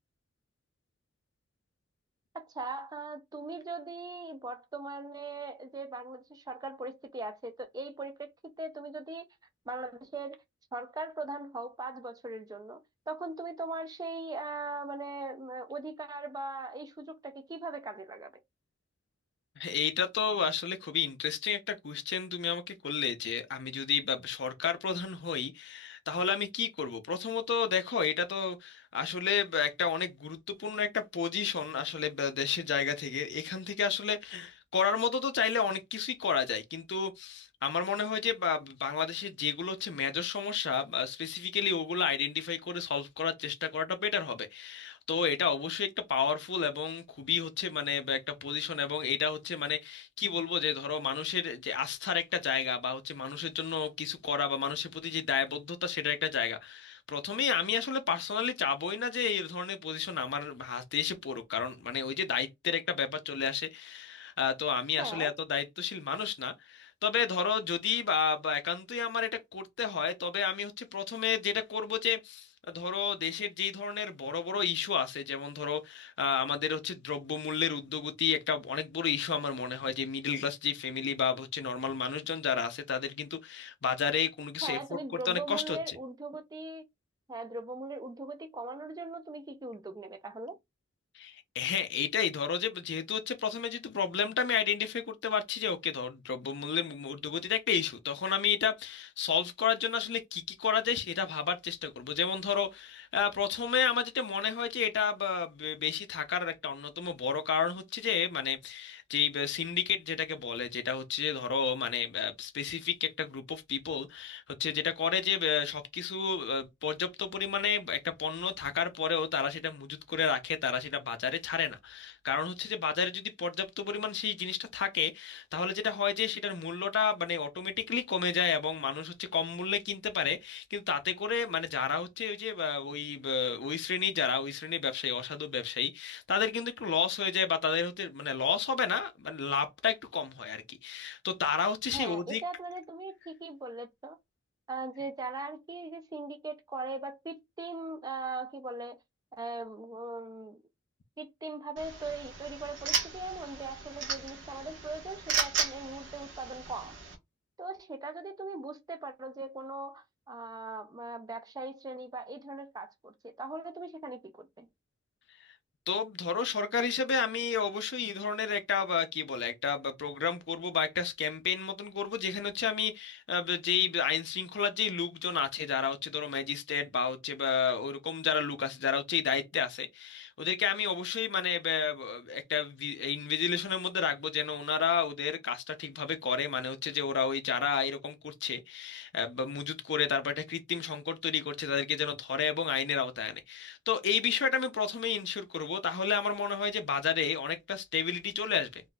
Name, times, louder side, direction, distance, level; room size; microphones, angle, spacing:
voice 1, 2.3-9.3 9.7-10.4 10.7-18.3 65.0-65.3 84.6-86.8 87.3-90.6 141.9-144.2 144.7-149.0 149.3-150.6 151.2-157.0 157.6-164.7, right 2 dB, 20° right, 0.4 m, -40 dB
voice 2, 19.6-85.0 85.3-86.0 91.2-142.4 165.9-198.8, left 7 dB, 60° left, 0.5 m, -31 dB
sound 1, 151.8-157.1, right 5 dB, 65° right, 1.0 m, -35 dB
3.8 x 2.6 x 2.2 m
head